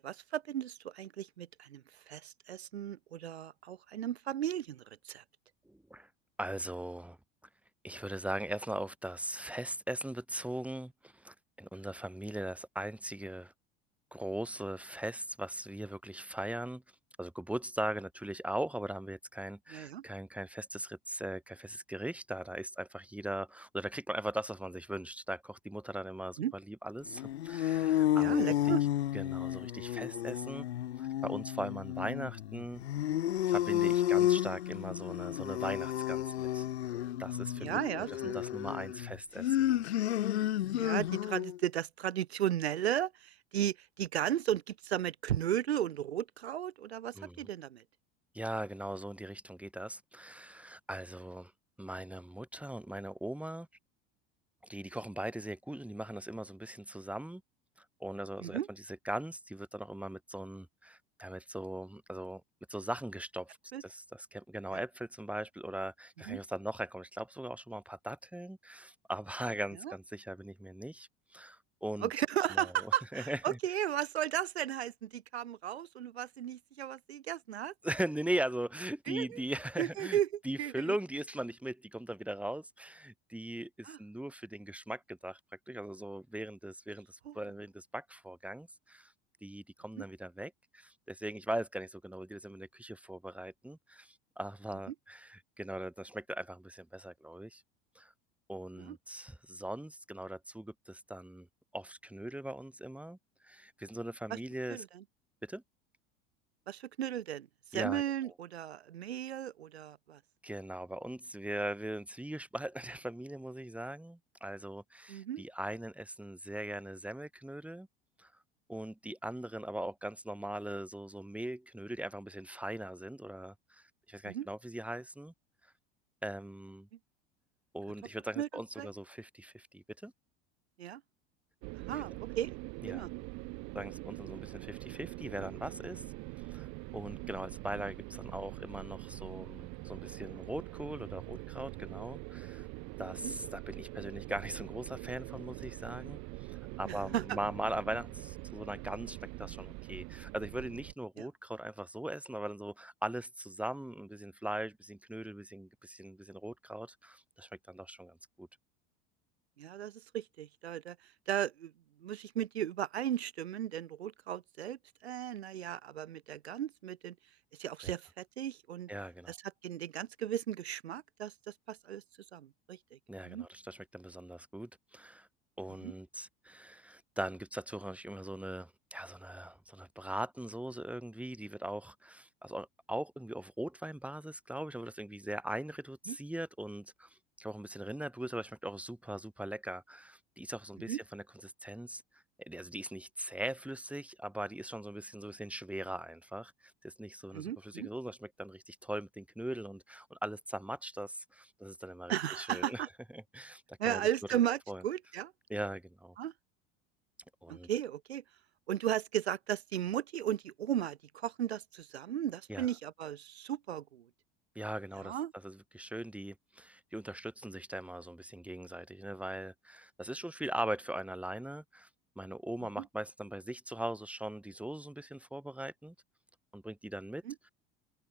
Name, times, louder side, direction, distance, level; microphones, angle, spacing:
voice 1, 0.0-1.8 2.1-5.2 19.7-20.0 26.4-26.5 28.1-28.8 37.6-38.3 40.8-47.8 58.4-58.7 63.7-63.8 66.3-66.4 69.8-69.9 72.0-77.7 79.1-79.4 79.8-80.3 80.6-80.9 83.9-84.0 87.3-87.4 90.0-90.1 98.8-99.0 104.3-104.4 104.7-105.0 106.7-107.5 107.7-110.2 115.1-115.4 124.2-124.5 128.4-128.5 128.8-128.9 130.8-131.0 131.8-132.5 132.9-133.1 143.1-143.3 146.9-147.2 151.2-151.3 159.6-161.0 161.3-161.7 162.0-167.1 167.6-168.9 169.3-172.0 172.3-173.0 173.2-173.5 175.8-175.9 186.1-186.2 190.9-191.0 197.3-197.9 202.1-202.9 203.8-205.3 206.2-206.3 207.5-208.2 208.7-214.0 215.0-215.3 227.2-227.3, right 11 dB, 90° right, 2.6 m, -35 dB
voice 2, 5.6-6.1 6.4-7.2 7.8-13.5 14.1-16.8 17.2-28.7 29.1-30.7 31.0-32.8 33.5-36.7 37.2-39.8 47.1-47.5 48.3-51.5 51.8-53.7 54.6-57.4 57.8-62.4 62.7-72.1 72.5-73.6 77.8-80.2 80.4-85.4 85.7-89.1 89.4-97.6 97.9-98.1 98.5-101.5 101.7-103.2 103.4-104.8 105.4-105.6 107.7-108.3 110.4-117.9 118.2-118.3 118.7-125.3 126.2-126.9 127.7-130.1 131.9-132.0 132.8-133.0 133.7-136.0 136.5-136.7 136.9-142.7 143.0-146.2 146.5-158.5 167.8-167.9 168.9-169.3 173.1-175.3 175.6-192.0 192.4-202.8 203.1-204.4 204.7-204.8 205.5-206.1 207.4-207.7 212.5-212.7 214.5-221.9 222.1-225.9 226.5-227.5, right 1 dB, 5° right, 6.6 m, -40 dB
sound 1, 27.1-41.6, left 13 dB, 90° left, 1.1 m, -31 dB
sound 2, 131.6-150.9, right 25 dB, 60° right, 4.3 m, -44 dB
hypercardioid pair, 85°, 32 cm